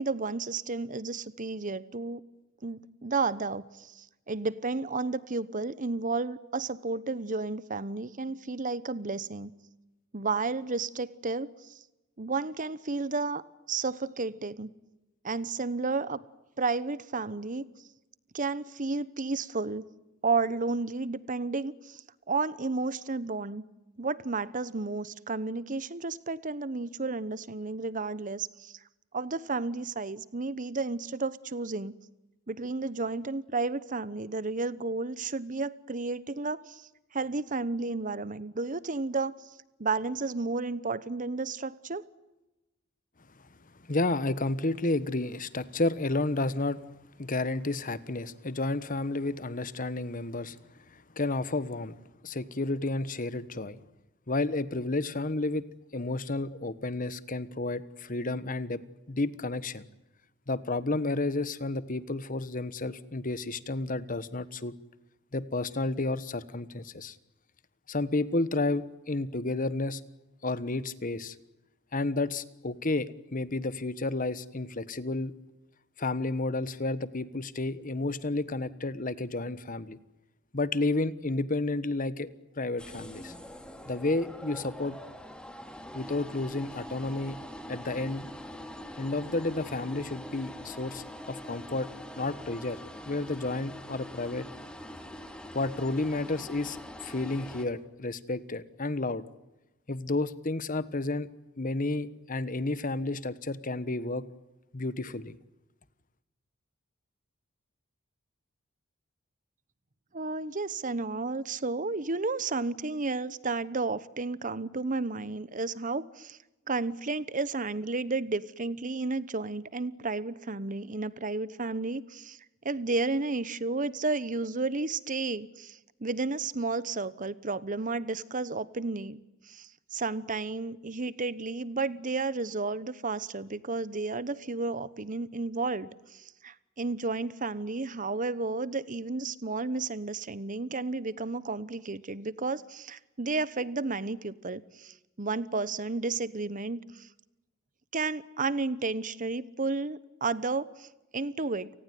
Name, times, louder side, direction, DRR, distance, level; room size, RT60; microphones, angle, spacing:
voice 1, 0.0-2.2 2.6-9.5 10.1-11.8 12.2-14.7 15.2-16.2 16.6-17.7 18.3-19.8 20.2-22.0 22.3-23.6 24.0-28.8 29.1-31.9 32.5-42.0 110.1-116.4 116.7-122.4 122.6-147.1 147.9-151.7, right 3 dB, 40° right, 17 dB, 1.1 m, -32 dB
voice 2, 43.9-46.8 47.2-50.6 50.9-51.9 52.2-53.8 54.3-55.6 55.9-58.8 59.1-59.8 60.5-64.7 65.3-67.2 67.9-70.0 70.4-71.3 71.9-75.3 76.0-80.0 80.5-82.3 82.6-83.3 83.9-85.0 85.9-87.4 87.7-88.3 89.0-91.9 92.2-92.8 93.0-94.5 95.5-99.2 99.9-101.3 101.6-104.2 104.7-105.4, left 2 dB, 40° left, 15 dB, 1.3 m, -31 dB
sound 1, 82.8-97.7, left 1 dB, 5° left, 2.7 m, -44 dB
30.0 x 19.5 x 9.4 m, 1.0 s
head